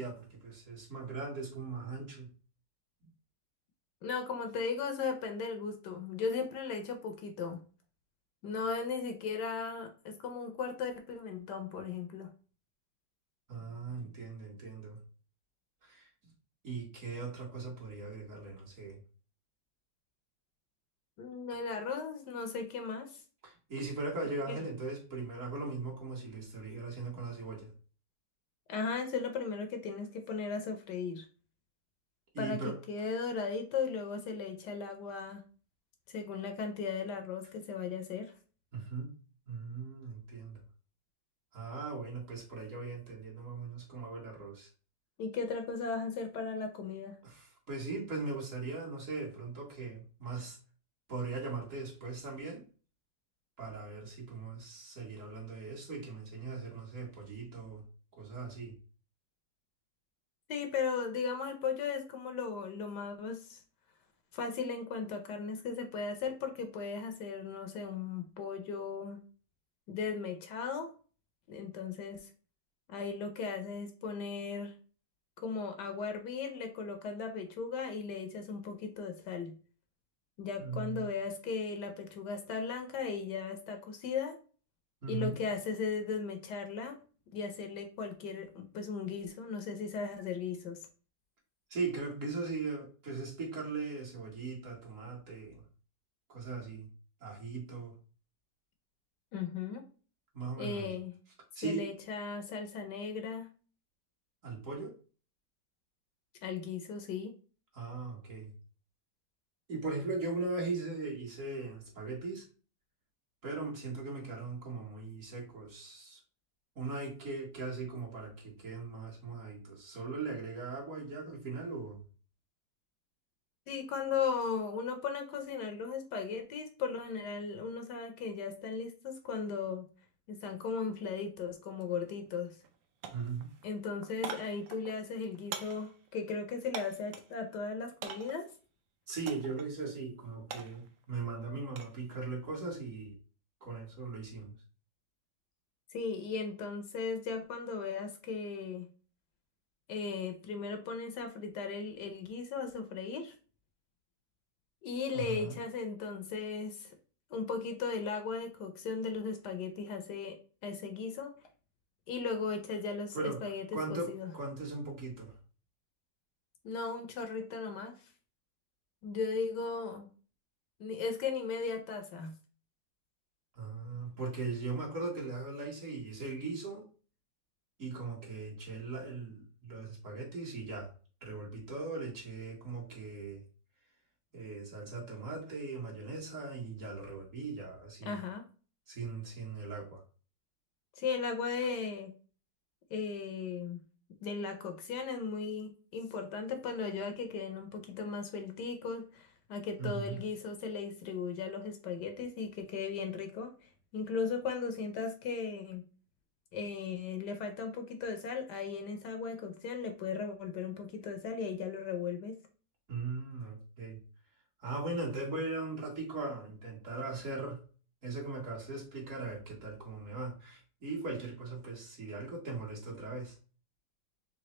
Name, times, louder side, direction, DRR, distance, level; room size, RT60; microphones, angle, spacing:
voice 1, 0.0-2.3 13.5-15.0 15.8-16.1 16.6-19.0 23.4-27.7 32.3-32.8 38.7-39.1 39.5-40.6 41.5-44.7 47.2-50.6 51.1-52.6 53.6-57.8 58.2-58.7 80.6-81.1 85.0-85.4 91.7-95.6 96.3-96.9 97.2-98.0 100.3-100.9 101.5-101.9 104.4-104.9 107.7-108.5 109.7-112.5 113.4-116.2 116.8-122.0 133.1-133.5 139.1-143.1 143.6-144.5 155.1-155.6 163.1-165.3 173.5-176.8 177.8-180.9 181.2-183.4 184.3-188.2 188.9-190.0 199.8-200.2 212.9-214.0 214.6-217.6 218.0-223.3, right 3 dB, 50° right, -2 dB, 1.4 m, -39 dB
voice 2, 4.0-7.6 8.4-12.3 21.2-23.2 24.5-24.6 28.7-31.2 32.4-35.4 36.1-38.3 45.2-47.2 60.5-63.6 64.3-69.2 69.9-70.9 71.5-72.3 72.9-74.7 75.4-79.5 80.4-84.4 85.1-87.0 87.3-90.8 99.3-99.8 100.6-101.1 101.6-103.5 106.4-107.3 123.7-129.9 130.3-132.6 133.6-138.5 145.9-148.8 149.9-153.3 154.8-156.9 157.3-160.4 160.6-161.3 162.1-163.6 163.9-164.3 166.6-167.9 169.0-170.1 170.8-172.3 188.0-188.4 191.0-192.1 192.9-193.8 194.2-205.8 206.5-212.4, left 5 dB, 70° left, 7 dB, 1.2 m, -37 dB
sound 1, 131.8-131.9 132.3-132.8 133.0-137.4 138.0-138.5 139.3-139.7 140.0-142.0 142.3-142.8, right 7 dB, 85° right, 1.4 m, -45 dB
4.1 x 3.4 x 2.9 m, 0.37 s
omnidirectional pair, 2.0 m